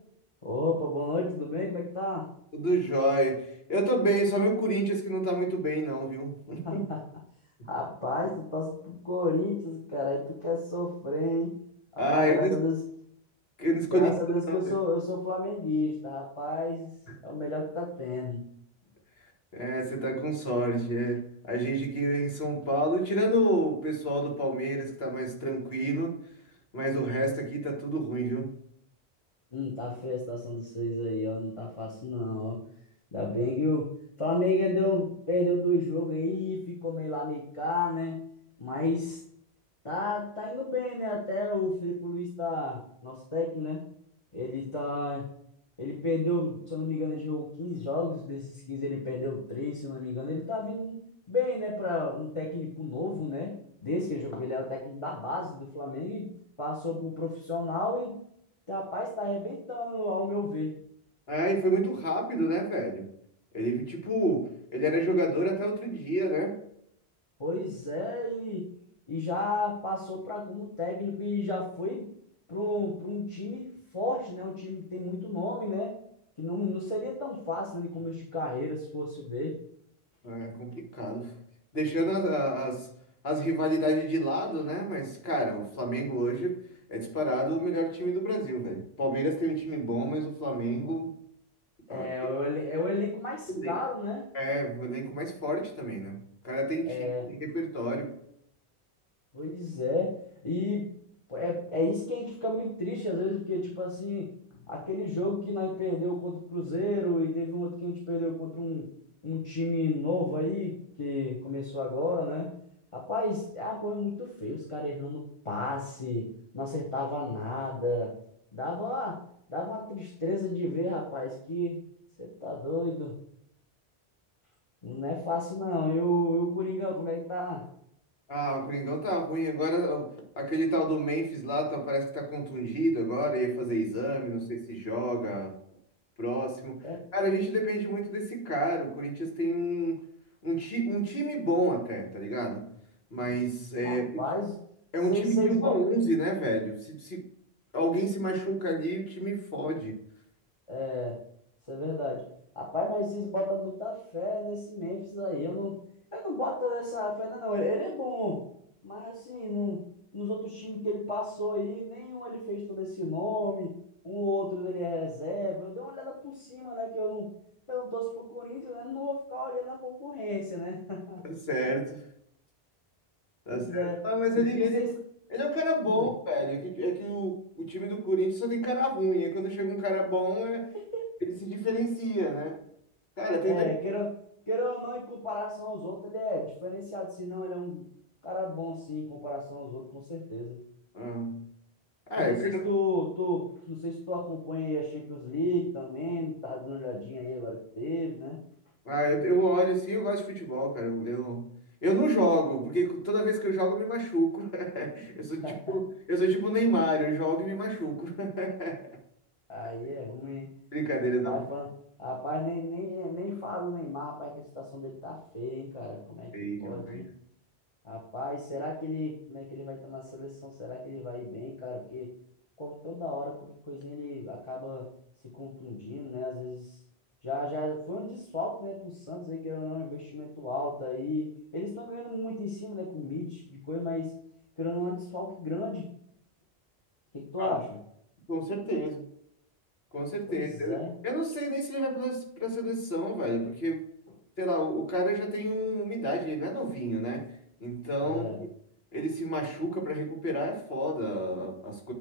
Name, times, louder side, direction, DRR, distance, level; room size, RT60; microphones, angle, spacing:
voice 1, 0.4-2.3 6.6-7.0 7.7-11.6 11.9-12.8 13.9-16.9 17.2-18.4 29.5-32.6 33.1-38.2 38.6-39.2 39.8-43.8 44.3-45.3 45.8-51.0 51.3-56.3 56.6-58.2 58.7-60.7 67.4-68.7 69.1-72.1 72.5-76.0 76.4-79.6 91.9-94.3 96.8-97.3 99.3-100.1 100.4-100.9 101.3-108.9 109.2-112.5 112.9-118.1 118.5-119.2 119.5-121.8 122.2-123.2 124.8-127.7 136.8-137.0 143.8-144.6 145.1-145.8 150.7-151.2 151.7-152.2 152.5-155.8 156.1-158.4 158.8-159.9 160.1-163.7 164.0-167.3 167.7-171.2 173.5-174.0 174.4-174.9 175.9-176.1 180.9-181.1 183.4-184.1 184.5-187.8 188.2-190.6 192.2-198.4 205.4-205.8 209.5-210.5 211.2-211.7 212.0-216.3 216.6-217.0 217.8-222.1 222.6-224.9 225.3-226.8 227.2-234.1 234.6-235.9 237.1-237.7 240.3-240.9 248.0-248.4, left 2 dB, 30° left, -3 dB, 1.5 m, -32 dB
voice 2, 2.5-6.8 12.0-12.5 13.6-14.1 14.5-14.6 17.1-17.2 19.5-26.1 26.7-28.5 61.3-63.1 63.5-66.6 80.2-81.4 81.7-82.9 83.2-91.1 91.9-92.1 93.5-93.7 94.3-98.2 128.3-130.1 130.4-135.5 136.2-136.9 137.1-140.0 140.4-142.7 143.1-144.0 144.9-147.2 147.7-149.9 171.2-172.1 173.5-174.9 175.3-180.7 181.3-182.6 183.2-183.6 190.9-191.4 192.1-192.6 198.9-201.5 201.8-208.8 210.7-211.4 216.3-217.0 237.4-237.5 238.3-239.1 239.9-240.8 241.0-243.8 244.4-247.3 247.6-248.2 248.9-251.9, right 1 dB, 70° left, 1 dB, 2.1 m, -29 dB
10.0 x 3.3 x 6.2 m, 0.69 s
omnidirectional pair, 1.1 m